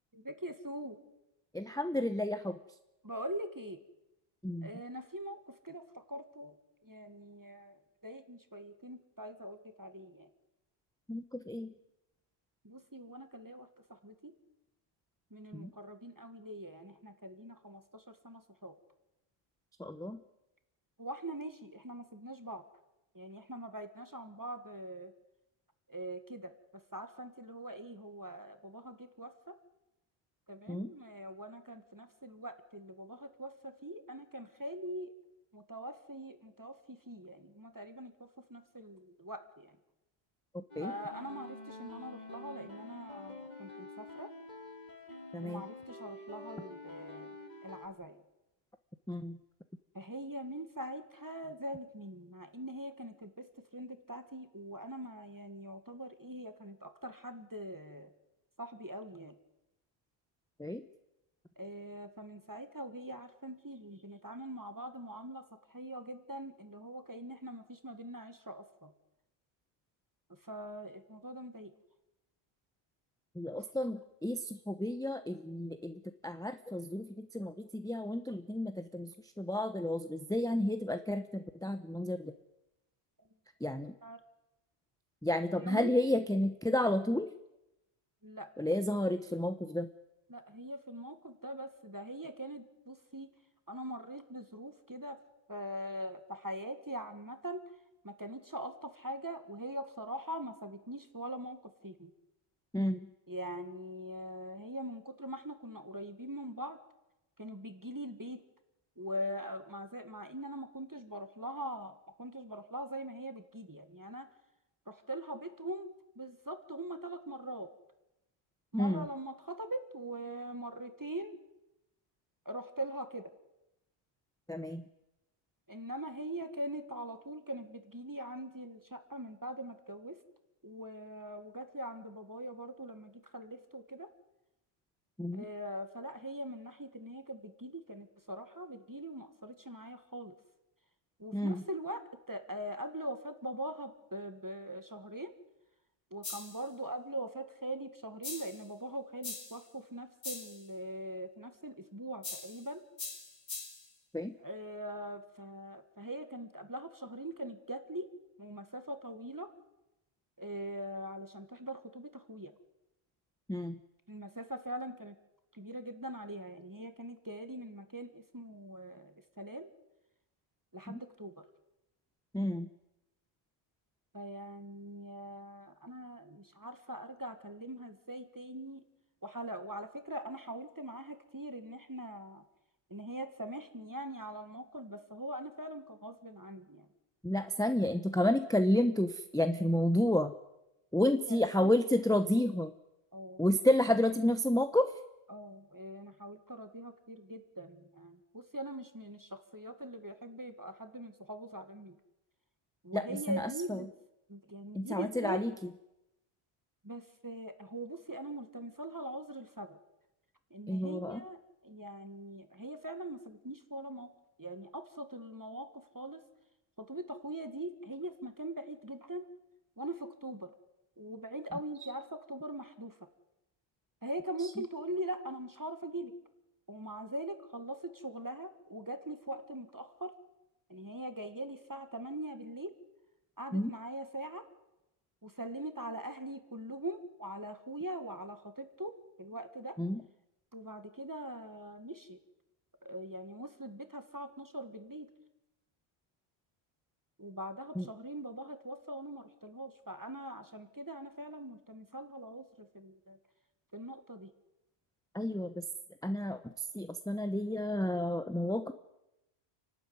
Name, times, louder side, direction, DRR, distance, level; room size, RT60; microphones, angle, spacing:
voice 1, 0.1-1.0 3.0-3.8 4.6-6.6 6.8-10.3 12.6-14.3 15.3-18.7 21.0-22.6 23.1-25.1 25.9-26.5 26.9-29.5 30.5-35.1 35.5-39.8 40.8-44.3 45.4-47.3 47.6-48.2 49.9-58.1 58.6-59.4 61.6-68.9 70.3-71.7 83.7-84.2 85.5-86.3 88.2-88.5 90.3-93.3 93.7-95.2 95.5-97.6 98.0-102.1 103.3-106.8 107.4-108.4 109.0-111.9 112.2-114.3 114.9-117.7 118.7-121.4 122.4-123.3 125.7-130.2 130.6-134.1 135.3-140.3 141.2-145.3 146.1-152.8 154.4-158.1 158.4-159.5 160.4-162.5 164.1-165.1 165.5-169.7 170.7-171.4 174.1-178.9 179.2-182.4 182.9-186.9 191.3-191.8 193.1-193.4 195.3-202.0 202.8-203.9 204.3-205.4 206.8-209.8 210.5-211.4 211.6-216.2 216.8-219.2 219.8-220.5 221.0-223.0 224.0-226.1 226.7-230.1 230.7-232.7 233.4-234.4 235.2-239.8 240.5-242.2 242.8-245.1 247.2-253.2 253.7-254.3, right 1 dB, 20° right, 9 dB, 1.7 m, -42 dB
voice 2, 1.5-2.6 4.4-4.7 11.1-11.7 15.5-15.7 19.8-20.2 30.7-30.9 40.5-40.9 45.3-45.6 49.1-49.4 60.6-60.8 73.4-79.1 79.4-82.3 83.6-83.9 85.2-87.3 88.6-89.9 102.7-103.1 118.7-119.1 124.5-124.8 135.2-135.5 141.3-141.6 154.1-154.3 163.5-163.8 170.9-171.0 172.3-172.7 187.2-190.3 190.9-192.7 193.4-194.9 202.9-203.8 204.7-205.5 210.7-211.2 233.5-233.7 239.8-240.0 247.8-247.9 255.1-255.6 256.0-256.4 256.7-258.7, left 1 dB, 5° left, 9 dB, 0.7 m, -31 dB
sound 1, 40.7-47.9, left 2 dB, 40° left, 2.2 m, -48 dB
sound 2, 146.2-146.7 148.2-148.7 149.2-149.7 150.2-150.6 152.2-152.6 153.0-153.9, left 3 dB, 75° left, 2.4 m, -42 dB
29.0 x 12.5 x 9.6 m, 0.91 s
omnidirectional pair, 1.1 m